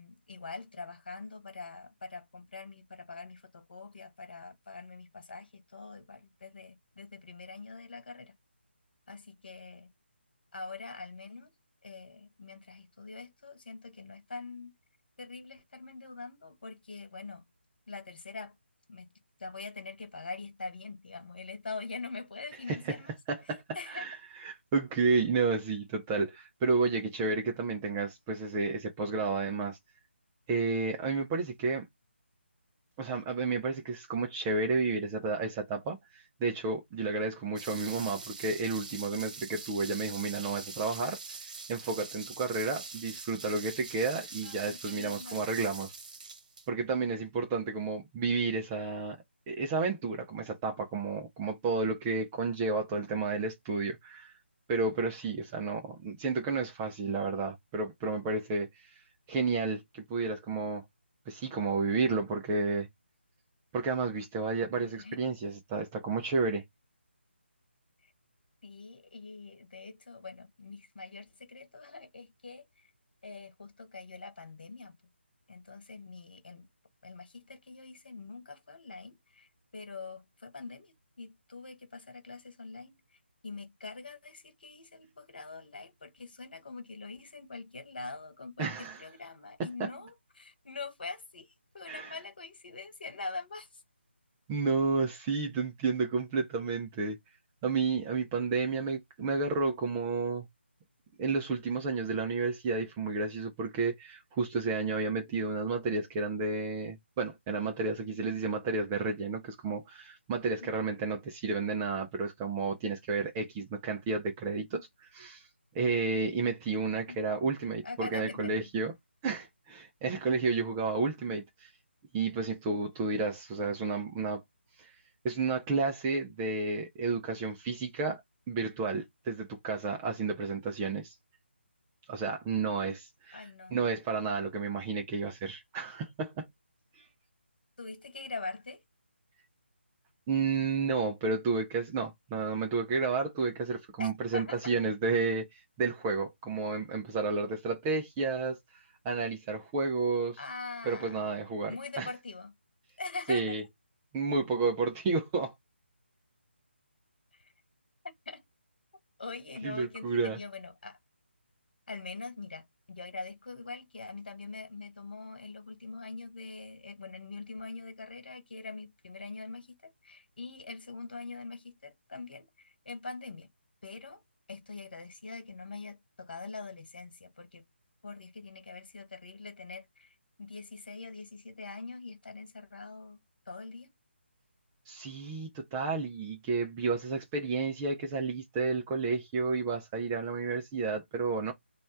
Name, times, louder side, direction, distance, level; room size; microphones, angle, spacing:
voice 1, 0.0-8.3 9.1-9.9 10.5-11.5 11.8-14.7 15.2-17.4 17.9-18.5 18.9-19.1 19.4-23.1 23.7-24.1 42.6-42.8 44.4-45.5 52.1-52.4 64.8-65.2 68.6-72.9 73.2-75.0 75.5-76.7 77.0-83.0 83.4-93.8 110.6-110.8 117.1-117.3 117.8-118.7 133.3-133.8 137.8-138.8 144.0-144.7 150.4-151.3 151.7-152.6 153.0-153.6 158.2-158.4 159.2-161.0 161.9-173.5 173.8-174.2 174.5-177.6 178.0-183.9, left 3 dB, 50° left, 1.4 m, -43 dB
voice 2, 23.3-29.8 30.5-31.9 33.0-45.9 46.7-54.3 54.7-58.9 59.3-60.8 61.3-62.9 63.7-66.6 88.6-89.0 89.8-89.9 91.9-92.2 94.5-97.2 97.6-100.4 101.2-115.5 115.7-118.9 119.2-121.7 122.1-124.4 124.8-124.9 125.2-128.2 128.5-131.1 132.1-136.5 140.3-148.6 149.0-150.4 150.9-152.1 153.3-153.6 154.1-155.5 159.6-160.4 184.9-191.5, right 4 dB, 10° right, 0.3 m, -31 dB
sound 1, 37.6-46.7, right 4 dB, 40° right, 0.9 m, -44 dB
3.1 x 2.2 x 4.1 m
figure-of-eight pair, 150°, 6 cm